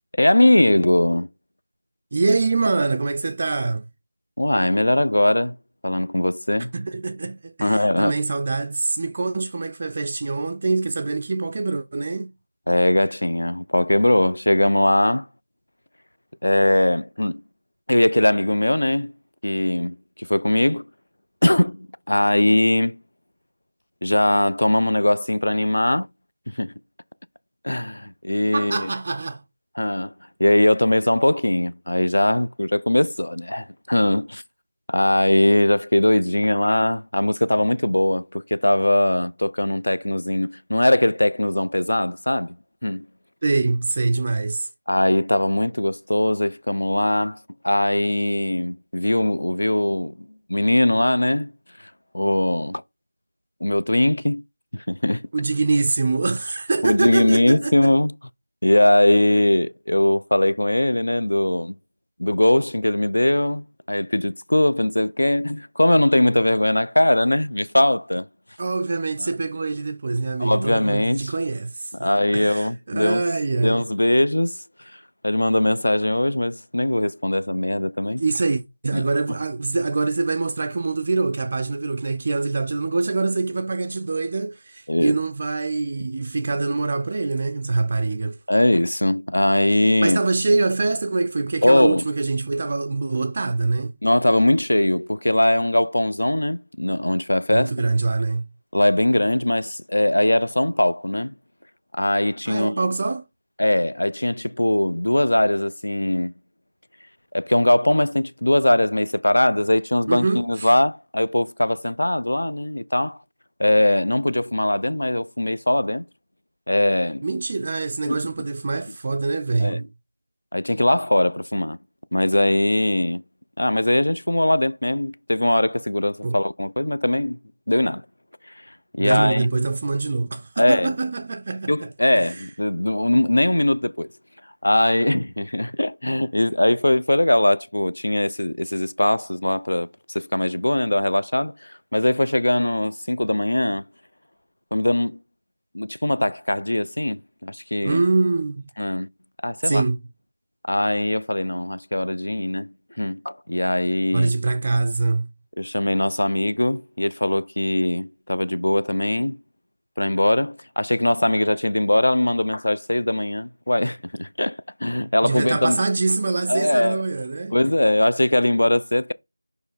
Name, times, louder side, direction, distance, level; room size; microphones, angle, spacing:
voice 1, 0.2-1.3 4.4-5.6 5.8-6.7 7.6-8.1 12.7-15.2 16.4-17.4 17.9-19.1 19.4-20.8 21.4-23.0 24.0-26.1 26.5-26.7 27.6-28.9 29.8-30.1 30.4-34.4 34.9-42.5 42.8-43.1 44.9-47.4 47.6-51.5 52.1-52.8 53.6-54.4 54.7-55.2 56.8-58.1 58.6-61.7 62.2-68.3 69.2-69.3 70.4-71.3 72.0-73.3 73.6-74.6 74.9-78.2 78.9-79.1 84.9-85.1 88.5-90.2 91.6-92.0 94.0-97.7 98.7-101.3 101.9-102.8 103.6-106.3 107.3-113.2 113.6-116.0 116.7-117.2 118.1-118.2 119.6-119.8 120.5-121.8 122.1-123.2 123.6-127.4 127.7-128.0 128.9-129.5 130.6-130.9 131.7-134.1 134.6-143.8 144.7-145.2 145.7-148.0 148.8-149.1 149.4-149.8 150.7-152.7 153.0-154.3 155.6-159.4 160.0-165.8 166.5-167.0 167.5-169.1, left 1 dB, 85° left, 0.5 m, -20 dB
voice 2, 2.1-3.9 6.7-12.3 28.5-29.4 43.4-44.7 55.3-57.9 68.6-73.8 78.2-88.4 90.0-93.9 97.5-98.5 102.5-103.3 110.1-110.7 117.2-119.9 126.2-126.4 129.0-132.5 147.8-148.7 149.6-150.0 154.1-155.3 165.2-167.6, right 3 dB, 25° right, 0.3 m, -24 dB
5.3 x 4.8 x 4.0 m
figure-of-eight pair, 175°, 0 cm